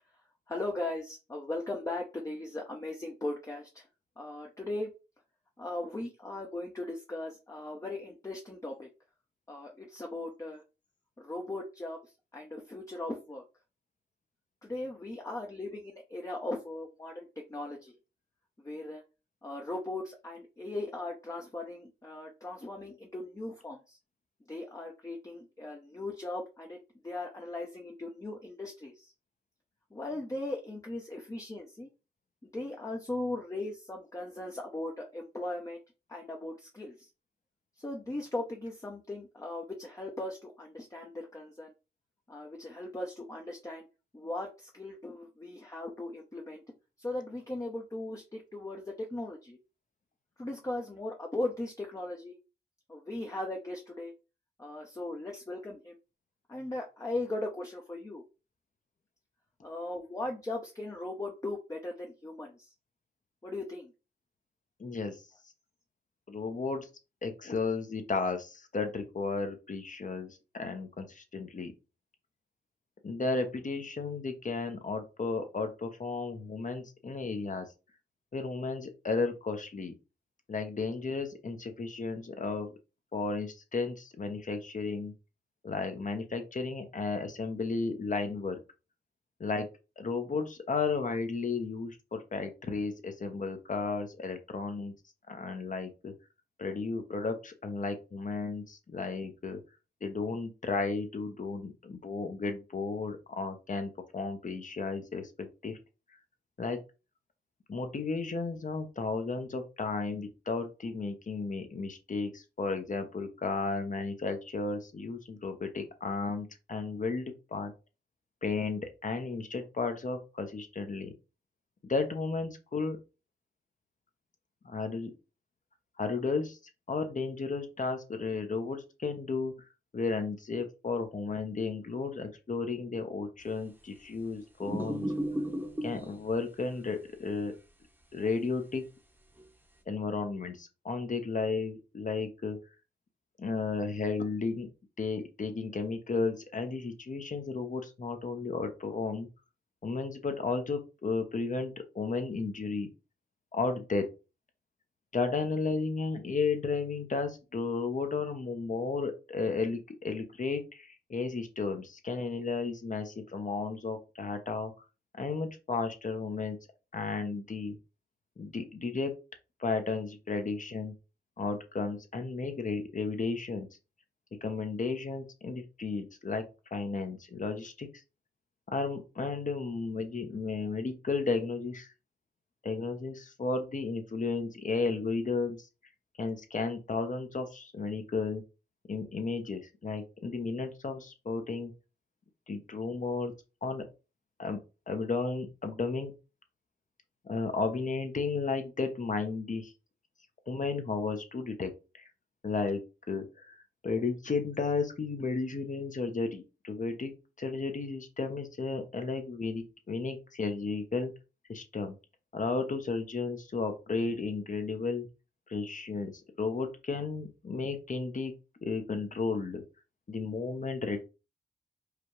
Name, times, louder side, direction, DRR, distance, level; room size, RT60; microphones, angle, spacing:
voice 1, 0.5-3.8 4.2-4.9 5.6-8.9 9.5-10.6 11.2-12.0 12.3-13.4 14.6-17.9 18.6-19.0 19.4-24.0 24.5-26.8 27.0-29.1 29.9-31.9 32.5-35.8 36.1-37.1 37.8-41.7 42.3-43.9 44.1-46.6 47.0-49.6 50.4-52.3 52.9-54.1 54.6-56.0 56.5-58.2 59.6-62.7 63.4-63.9, left 2 dB, 15° left, 1 dB, 0.7 m, -38 dB
voice 2, 64.8-65.2 66.3-66.9 67.2-71.7 73.0-77.7 78.3-79.9 80.5-82.7 83.1-85.1 85.6-88.6 89.4-89.7 90.0-94.9 95.3-96.1 96.6-99.6 100.0-105.8 106.6-106.8 107.7-117.7 118.4-121.1 121.8-123.0 124.6-125.1 126.0-126.6 126.9-129.6 129.9-135.1 135.8-137.6 138.1-138.9 139.9-142.6 143.4-144.7 145.0-149.3 149.8-152.9 153.5-154.1 155.1-164.7 165.2-166.6 166.9-167.8 168.4-169.2 169.6-170.9 171.4-173.7 174.4-176.5 176.7-177.9 178.7-181.9 182.6-185.7 186.2-188.4 188.9-191.7 192.5-193.3 193.6-193.8 194.4-194.6 194.9-196.1 197.2-199.7 200.5-201.7 202.0-202.1 202.4-203.6 203.8-207.1 207.4-211.1 211.5-212.0 212.3-215.1 215.5-216.1 216.4-218.3 218.6-219.6 220.1-221.0, left 4 dB, 45° left, 7 dB, 0.8 m, -33 dB
sound 1, 134.6-136.1 138.3-138.4, right 1 dB, 10° right, 0.9 m, -34 dB
4.9 x 2.3 x 3.1 m, 0.30 s
cardioid pair, 75°, 18 cm